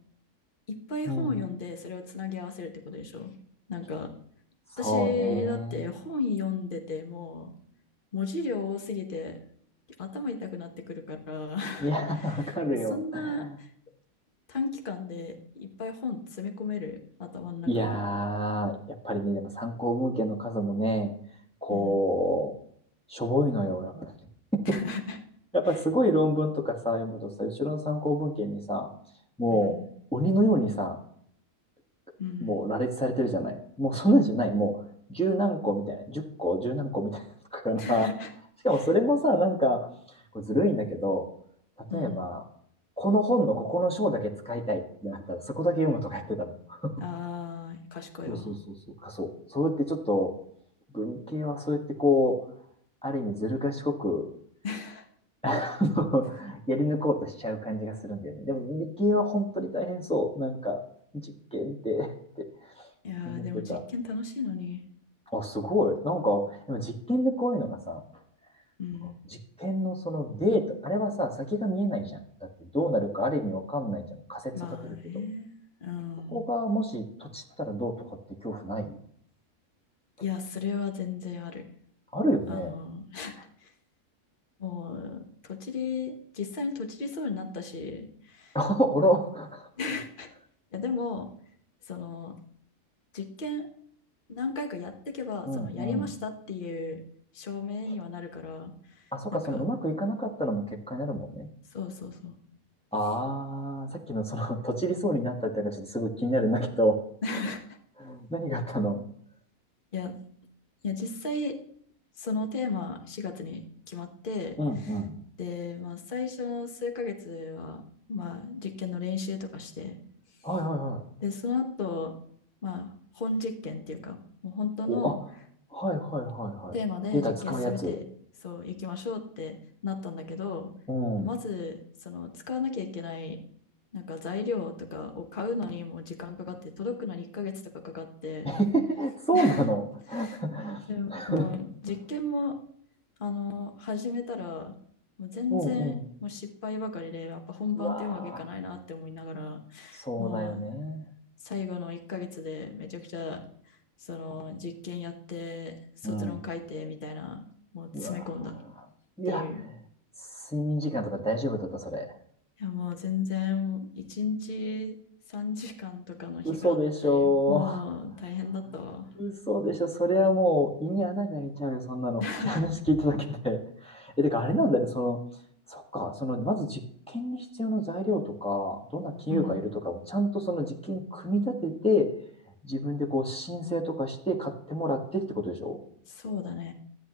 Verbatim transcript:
いっぱい本を読んうん。でそれをつなぎ合わせるってことでしょ？なんか、そう私だってね。本読んでてもう文字量多すぎて頭痛くなってくるから、いや、わかるそよ。んな短期間でいっぱい本詰め込める頭のいや中に？ー、やっぱりね、でも参考文献の数もね、うん。こう、しょぼいのよ。やっぱりすごい論文とかさ、読むとさ、後ろの参考文献にさ、もうん。う鬼のようにさ、うん。もう羅列されてるじゃない。もうそんなんじゃない。もう十何個みたいな、十個、十何個みたいなとかが、しかもそれもさ、なんか、これずるいんだけど、うん。例えば、この本のここの章だけ使いたいってなったら、そこだけ読むとか言ってたの。ああ、賢いそうそうわ。そうそう。あ、そう。そうやってちょっと、文系はそうやってこう、ある意味ずる賢くやり抜こうとしちゃう感じがするんだよね。でも理系は本当に大変そう。なんか、実験ってっていやー、でも思ってた。実験楽しいのに。あ、すごい。なんか、でも実験で怖いのがさ、うん。実験のそのデータ、あれはさ、先が見えないじゃん。だってどうなるかある意味わかんないじゃん。仮説立てまあるけど。ね。うここん。がもし閉じったらどうとかって恐怖ない？いや、それは全然ある。あるよね。あの、もう、とちり、実際にとちりそうになったし、あら。いや、でも、その、実験何回かやっていけば、うその、やりまんうん。したっていう証明にはなるから、あ、そうか、そのうまなんか、くいかなかったらもう結果になるもんね。そうそうそう。ああ、さっきのその、閉じりそうになったっていうのがちょっとすごい気になるんだけど、何があったの？いや、いや、実際、そのテーマしがつに決まっうて、んうん。で、まあ、最初の数ヶ月は、まあ、実験の練習とかして、はいはいはで、その後、まあ、本実験っていうか、もう本当い。お、のあ、はいはいはいはい。テーマでデータ実験進め使うやつ。て、そう、行きましょうってなったんだけど、うん。まず、その、使わなきゃいけない、なんか材料とかを買うのにも時間かかって、届くのにいっかげつとかかかって、そうなの？でもう実験も、あの、始めたら、もう全うんう然もうん。失敗ばかりで、やっぱ本う番ってうまくいかわないなって思いながら、ー、そうだよもうね。最後のいっかげつでめちゃくちゃ、その実験やって、う卒論書いん。てみたいな、もうう詰め込んだっわー、いや、ていう。睡眠時間とか大丈夫だったそれ？いやもう全然いちにちさんじかんとかの日があ嘘でしったり、ょ？もう大変だったわ。嘘でしょ？それはもう胃に穴が開いちゃうよ、そんなの。話聞いただけで。え、てかあれなんだね、その、そっか、その、まず実験に必要な材料とか、どんな器具がいるとうん。かも、ちゃんとその実験に組み立てて、自分でこう申請とかして買ってもらってってことでしょ？そうだね。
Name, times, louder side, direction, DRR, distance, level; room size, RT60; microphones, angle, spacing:
voice 1, 0.7-3.3 3.7-4.1 4.8-7.5 8.1-9.4 10.0-13.7 14.5-18.0 21.7-22.0 24.7-25.2 29.5-29.9 32.2-32.6 37.7-38.3 41.9-42.2 47.0-48.5 54.6-55.1 63.0-64.8 68.8-69.2 74.5-75.5 75.8-76.4 80.2-81.6 82.5-83.7 84.6-88.6 89.8-90.3 90.7-91.3 91.8-92.3 93.1-93.7 94.3-97.0 97.3-99.0 99.3-99.6 101.7-102.4 107.2-107.6 109.9-110.1 110.8-111.6 112.2-115.0 115.4-117.8 118.1-120.0 121.2-122.1 122.6-125.1 126.7-128.0 128.4-129.6 129.8-130.7 131.2-133.4 133.9-138.5 139.3-139.6 140.1-140.4 140.9-142.6 143.2-144.7 145.2-145.9 146.2-150.7 151.4-153.4 154.0-155.7 156.0-157.4 157.7-158.6 159.2-159.6 162.6-164.9 165.3-166.8 167.0-169.1 172.2-173.0 179.3-179.6 186.1-186.7, left 4 dB, 40° left, 4 dB, 1.3 m, -34 dB
voice 2, 4.7-5.7 11.8-13.5 17.7-18.8 19.0-21.1 21.6-22.5 23.1-24.1 24.7-24.8 25.5-28.9 29.4-29.7 30.1-31.0 32.4-34.8 35.1-37.2 37.5-38.1 38.6-39.9 40.3-41.2 41.8-42.4 43.0-47.0 48.3-48.5 49.0-50.3 50.9-52.4 53.0-54.3 55.4-60.8 61.1-62.1 62.4-62.5 62.8-62.9 63.3-63.4 63.7-63.8 65.3-68.0 69.6-72.2 72.6-74.5 76.3-79.0 82.1-82.8 88.5-89.7 95.5-96.1 99.1-101.5 102.9-107.0 108.0-109.0 114.6-115.2 120.4-121.0 124.9-125.1 125.7-126.8 127.1-128.0 130.9-131.3 138.4-141.5 145.5-146.0 147.8-148.0 148.3-148.4 149.9-151.1 156.0-156.4 157.9-158.2 159.2-159.4 160.3-162.1 166.4-167.8 169.1-175.2 175.7-182.1 182.6-185.8, equal, 5° left, 0 dB, 1.4 m, -28 dB
13.5 x 10.0 x 3.0 m, 0.63 s
omnidirectional pair, 1.4 m